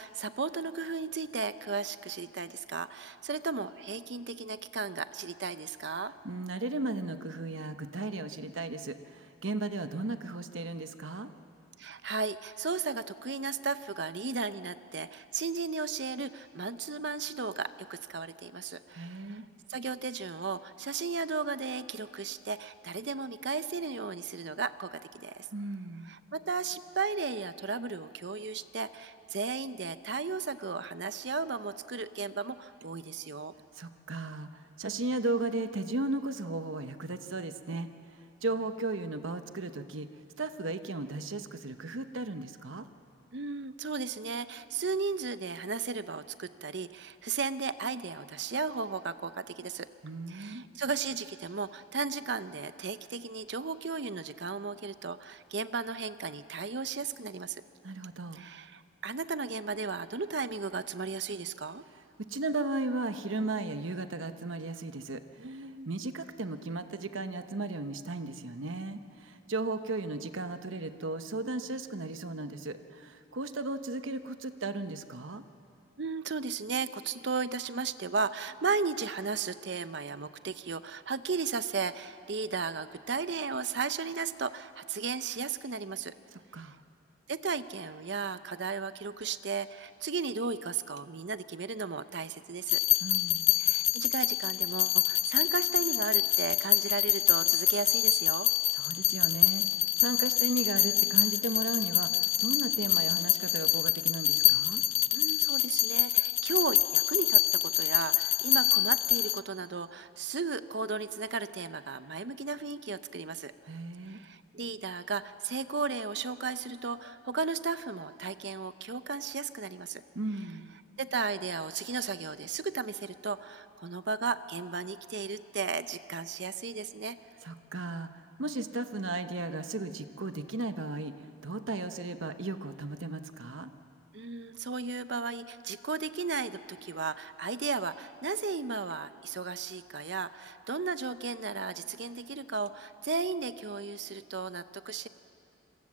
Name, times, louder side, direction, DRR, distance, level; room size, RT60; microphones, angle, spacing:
voice 1, 0.0-6.1 11.8-25.5 26.1-33.5 43.3-49.9 50.3-57.6 58.3-61.8 65.4-65.9 76.0-86.1 87.3-92.8 93.6-98.5 105.1-113.5 114.0-120.0 121.0-127.2 134.1-145.1, right 4 dB, 55° right, 13 dB, 0.7 m, -35 dB
voice 2, 6.2-11.3 18.9-19.4 25.5-26.1 33.7-40.1 40.4-42.9 50.0-50.7 57.8-58.4 62.3-75.4 86.3-86.8 93.0-93.5 98.7-104.8 113.6-114.2 120.1-120.7 127.4-133.7, right 2 dB, 75° right, 9 dB, 1.0 m, -36 dB
sound 1, 92.7-109.4, left 18 dB, 70° left, 0.5 m, -26 dB
27.0 x 22.5 x 7.5 m, 2.5 s
head